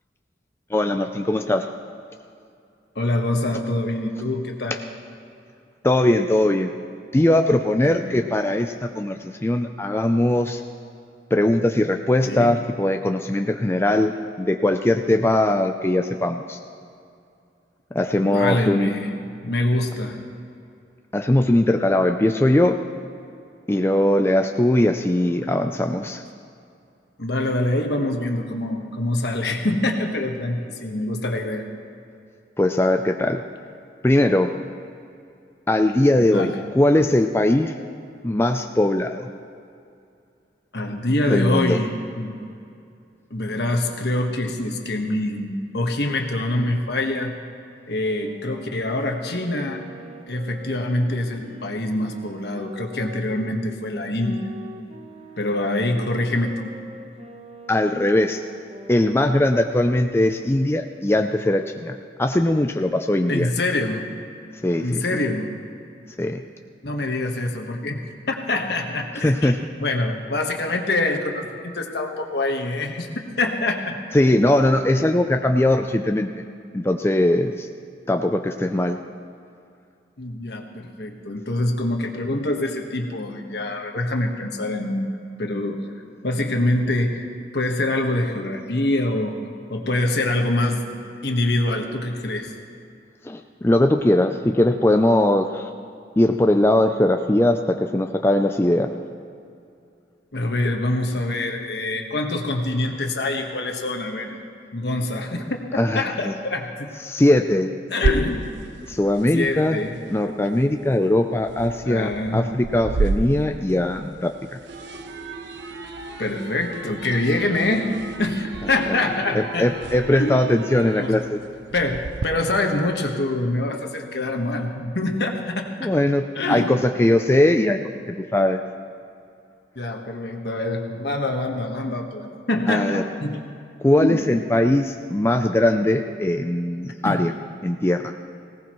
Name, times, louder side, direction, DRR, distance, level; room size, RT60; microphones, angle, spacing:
voice 1, 0.7-1.7 5.8-6.7 7.1-10.6 11.3-16.6 17.9-18.9 21.1-22.8 23.7-26.2 32.6-33.4 34.0-34.5 35.7-37.7 38.2-39.3 41.3-41.8 57.7-58.4 58.9-63.5 64.6-65.0 66.2-66.4 69.2-69.6 74.1-76.4 76.7-77.7 78.1-79.0 93.2-95.7 96.2-98.9 105.7-106.3 107.0-107.7 108.9-109.8 110.1-114.3 118.9-119.0 119.3-121.4 125.8-127.8 128.1-128.6 132.7-133.0 133.8-137.3 137.6-138.2, left 1 dB, 15° left, 5 dB, 0.4 m, -20 dB
voice 2, 2.9-4.8 7.9-8.2 12.3-12.6 18.2-19.1 19.4-20.2 27.2-31.6 36.2-36.6 40.7-42.4 43.3-47.3 47.9-49.8 50.3-54.5 55.4-56.7 63.3-64.0 64.8-65.5 66.8-68.0 68.3-69.5 69.8-74.0 80.2-85.1 85.4-85.8 86.2-87.3 87.5-89.4 89.7-90.8 91.2-92.5 100.3-104.4 104.7-105.4 105.9-106.9 107.9-108.5 109.3-110.0 111.8-112.5 116.2-117.9 118.2-119.7 120.1-120.4 121.0-121.2 121.7-125.9 126.3-126.8 129.7-133.4 134.0-134.3 137.0-137.2, left 2 dB, 70° left, 3 dB, 1.4 m, -25 dB
sound 1, 48.0-53.5 54.1-59.4, left 1 dB, 35° right, 1.0 m, -43 dB
sound 2, 108.0-122.3, right 4 dB, 80° right, 0.5 m, -33 dB
sound 3, 114.7-121.1, right 3 dB, 65° right, 1.1 m, -38 dB
19.0 x 18.0 x 3.1 m, 2.4 s
head